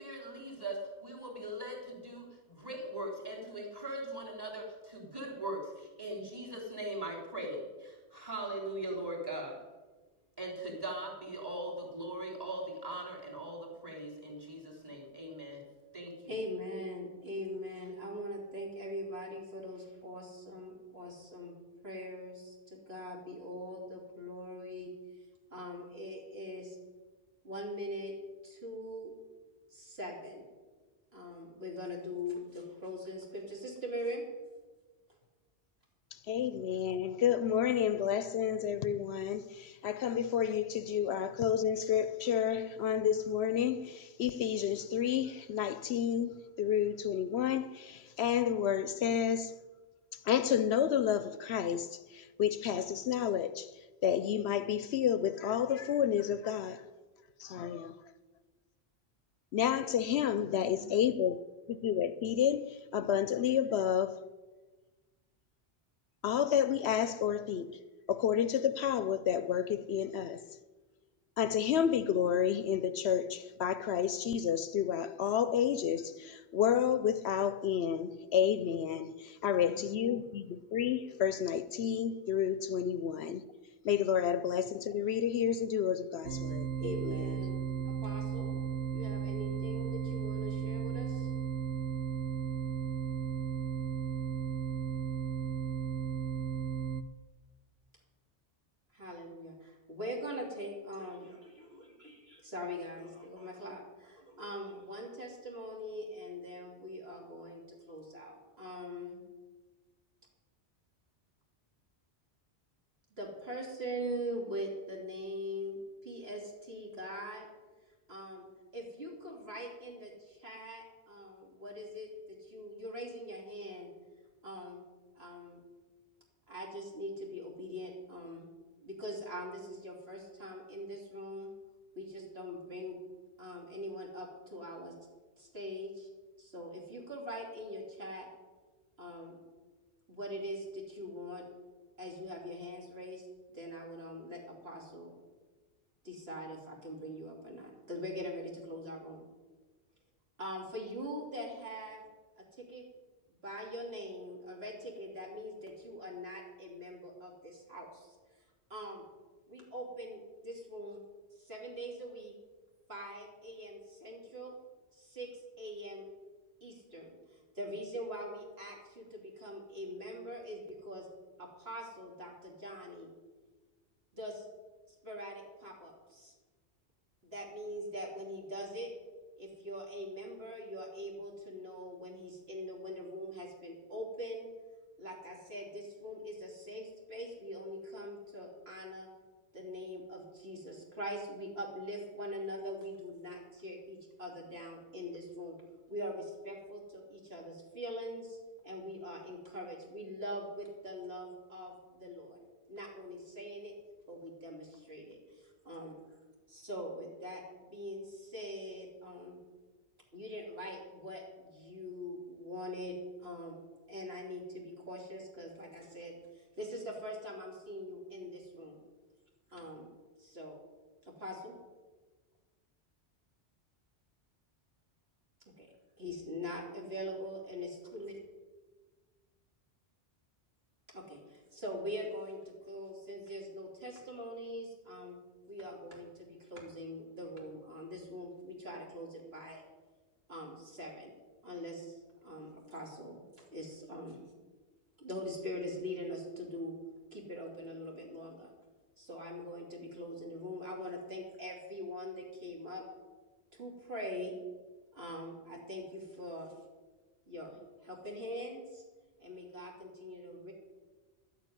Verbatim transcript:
Spirit leads us, we will be led to do great works and to encourage one another to good works. In Jesus' name I pray. Hallelujah, Lord God. And to God be all the glory, all the honor, and all the praise in Jesus' name. Amen. Thank you. Amen. Amen. I want to thank everybody for those awesome, awesome prayers. To God be all the glory. Um, it is one minute to seven. Um, we're going to do the closing scripture. Sister Miriam. Amen. Good morning. Blessings, everyone. I come before you to do our closing scripture on this morning, Ephesians three, nineteen through twenty-one. And the word says, "And to know the love of Christ, which passes knowledge, that ye might be filled with all the fullness of God." Sorry, y'all. "Now to him that is able to do exceeding abundantly above all that we ask or think, according to the power that worketh in us. Unto him be glory in the church by Christ Jesus throughout all ages, world without end. Amen." I read to you Ephesians three, verse nineteen through twenty-one. May the Lord add a blessing to the reader, hearers, and doers of God's word. Amen. Apostle, you have anything that you want to share with us? Hallelujah. We're going to take, um, sorry guys, there goes my clock. Um, one testimony and then we are going to close out. Um, the person with the name P S T God, um, if you could write in the chat, um, what is it that you, you're raising your hand. Um, um, I just need to be obedient, um, because um, this is your first time in this room. We just don't bring um, anyone up to our stage. So if you could write in your chat um, what it is that you want as you have your hands raised, then I would um, let Apostle decide if I can bring you up or not, because we're getting ready to close our room. Um, for you that have a ticket by your name, a red ticket, that means that you are not a member of this house. Um, we open this room seven days a week, five a.m. Central, six a.m. Eastern. The reason why we ask you to become a member is because Apostle Doctor Johnny does sporadic pop-ups. That means that when he does it, if you're a member, you're able to know when he's in the when the room has been open. Like I said, this room is a safe space. We only come to honor the name of Jesus Christ. We uplift one another. We do not tear each other down in this room. We are respectful to each other's feelings, and we are encouraged. We love with the love of the Lord. Not only saying it, but we demonstrate it. Um, so with that being said, um, you didn't write what you wanted, um, and I need to be cautious because, like I said, this is the first time I'm seeing you in this room. Um, so, Apostle? Okay, he's not available, and it's too late. Okay, so we are going to close. Since there's no testimonies, um, we are going to be closing the room. Um, this room, we try to close it by um, seven, unless um, Apostle is, um, the Holy Spirit is leading us to do, keep it open a little bit longer. So I'm going to be closing the room. I want to thank everyone that came up to pray. Um, I thank you for your helping hands, and may God continue to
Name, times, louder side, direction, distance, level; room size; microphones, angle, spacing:
voice 1, 0.0-9.6 10.4-15.6 15.9-16.4, right 1 dB, 20° right, 3.6 m, -40 dB
voice 2, 16.3-21.5 21.8-24.9 25.5-26.8 27.4-28.1 28.4-29.1 29.7-30.5 31.1-34.2 86.8-87.6 87.8-88.6 88.9-91.3 98.9-107.6 107.9-109.2 113.1-117.5 118.1-118.5 118.7-123.9 124.4-124.8 125.2-125.6 126.5-128.5 128.8-131.5 132.0-133.0 133.4-134.9 135.4-136.1 136.4-138.3 139.0-139.4 140.1-141.4 142.0-145.1 146.0-149.2 150.4-152.1 152.4-152.9 153.4-158.2 158.7-159.0 159.5-161.0 161.4-162.3 162.9-164.5 164.9-165.3 165.6-166.1 166.6-167.2 167.6-171.1 171.4-173.1 174.1-174.4 175.0-176.3 177.2-178.9 179.3-184.5 185.0-189.1 189.5-195.6 195.9-198.4 198.6-202.4 202.7-203.7 204.1-206.0 206.5-209.4 210.1-213.6 213.9-218.8 219.5-219.9 220.2-220.6 221.2-221.5 225.6-225.7 226.0-228.1 230.9-232.4 232.7-235.2 235.5-239.6 240.3-241.1 241.4-244.2 245.0-246.7 247.1-248.5 249.0-252.8 253.5-254.3 254.9-256.5 257.3-258.8 259.2-260.5, equal, 60° right, 3.7 m, -43 dB
voice 3, 36.1-49.6 50.2-53.7 54.0-56.9 57.4-57.9 59.5-61.4 61.7-64.2 66.2-67.8 68.1-70.4 71.4-83.4 83.8-87.4, left 9 dB, 70° left, 0.8 m, -30 dB
Shepard Note C, 86.2-97.0, right 8 dB, 90° right, 1.1 m, -35 dB
12.0 x 9.0 x 9.6 m
omnidirectional pair, 1.2 m